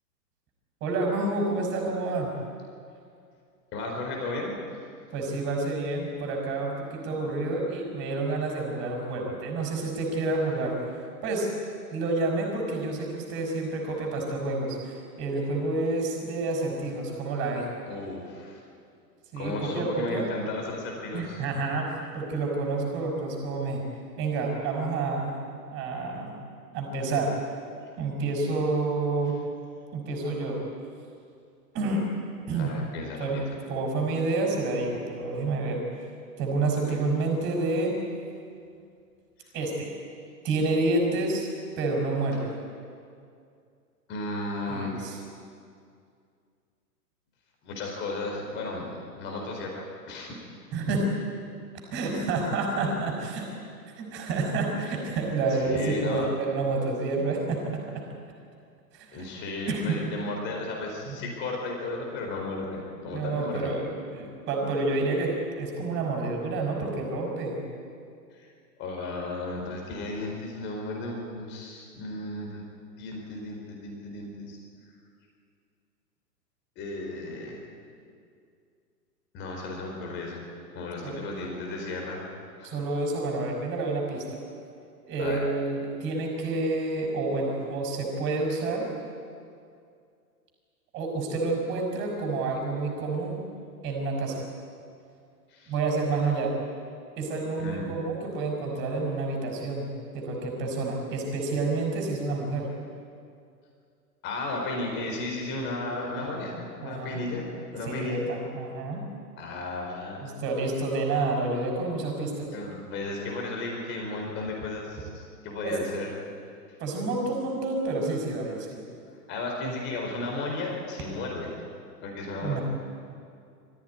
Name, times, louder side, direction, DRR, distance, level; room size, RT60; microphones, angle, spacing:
voice 1, 0.8-2.3 5.1-10.8 11.2-11.5 11.9-17.7 19.3-20.3 21.1-23.8 24.2-25.4 25.7-26.3 26.7-27.4 28.0-29.4 29.9-30.6 31.7-32.0 32.5-32.7 33.2-33.4 33.7-35.8 36.4-38.0 39.5-39.9 40.4-41.5 41.8-42.6 44.7-45.2 50.7-51.1 51.9-53.4 54.0-57.6 58.9-59.3 59.7-60.0 61.1-61.2 63.0-67.6 81.0-81.1 82.6-84.4 85.1-88.9 90.9-93.4 93.8-94.4 95.7-96.5 97.1-102.7 106.2-107.3 107.9-109.0 110.2-112.5 115.6-115.8 116.8-118.8 122.4-122.6, right 3 dB, 25° right, 1 dB, 5.7 m, -29 dB
voice 2, 3.7-4.6 17.9-18.6 19.3-21.4 32.5-33.4 36.9-37.0 39.4-39.5 44.1-45.2 47.6-50.4 55.5-56.3 59.1-63.7 68.3-68.5 68.8-72.6 73.0-74.6 76.8-77.6 79.3-80.4 80.7-82.3 82.6-82.7 85.2-85.4 95.5-95.7 97.6-97.9 104.2-107.5 107.7-108.3 109.4-110.2 112.5-116.1 119.3-121.6 122.0-122.6, left 2 dB, 20° left, 0 dB, 4.4 m, -34 dB
24.5 x 15.0 x 9.7 m, 2.3 s
figure-of-eight pair, 120°, 50 cm